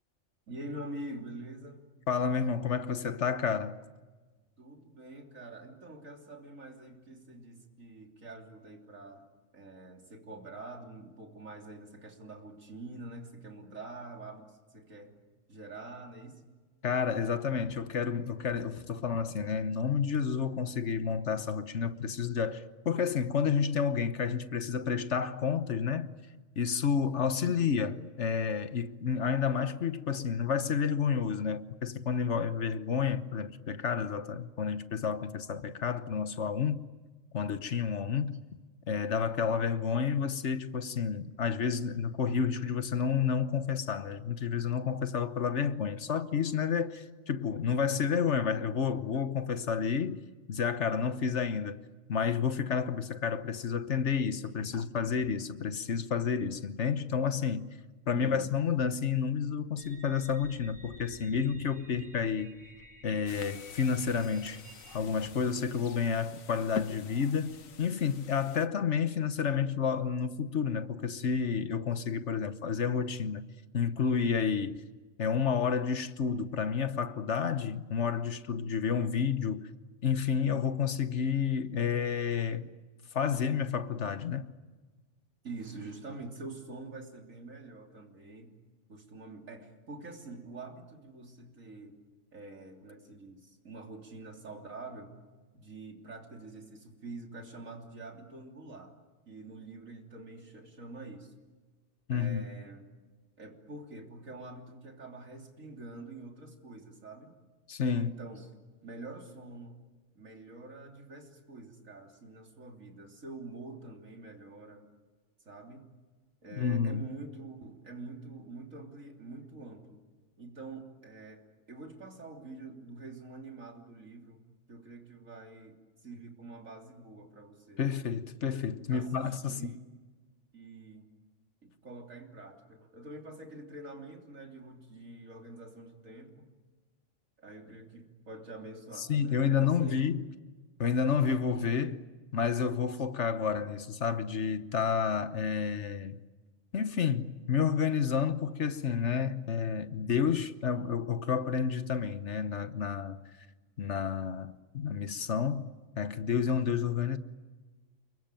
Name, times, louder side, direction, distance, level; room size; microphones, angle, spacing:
voice 1, 0.5-1.8 4.6-9.3 9.5-15.2 15.5-16.4 27.4-27.7 29.4-29.6 58.1-58.5 85.4-88.6 88.9-92.0 92.3-95.2 95.5-98.9 99.3-101.3 102.1-102.9 103.4-107.3 108.0-108.5 108.8-109.8 110.1-114.9 115.5-115.9 116.4-120.0 120.4-124.4 124.7-127.8 128.9-129.8 130.5-131.1 131.6-136.5 137.4-140.1, right 2 dB, 80° right, 3.7 m, -46 dB
voice 2, 2.1-3.8 16.8-26.2 26.6-36.8 37.3-38.5 38.9-50.2 50.5-51.8 52.1-57.7 58.1-62.5 63.0-64.6 64.9-73.4 73.7-74.8 75.2-79.7 80.0-82.7 83.1-84.5 102.1-102.4 107.7-108.1 116.6-117.0 127.8-129.7 139.0-140.3 140.8-142.0 142.3-146.2 146.7-153.2 153.8-157.2, left 6 dB, 60° left, 1.3 m, -30 dB
sound 1, 59.8-65.0, equal, 5° left, 6.3 m, -54 dB
sound 2, 63.3-68.7, left 7 dB, 85° left, 1.6 m, -46 dB
29.0 x 21.5 x 9.0 m
omnidirectional pair, 1.4 m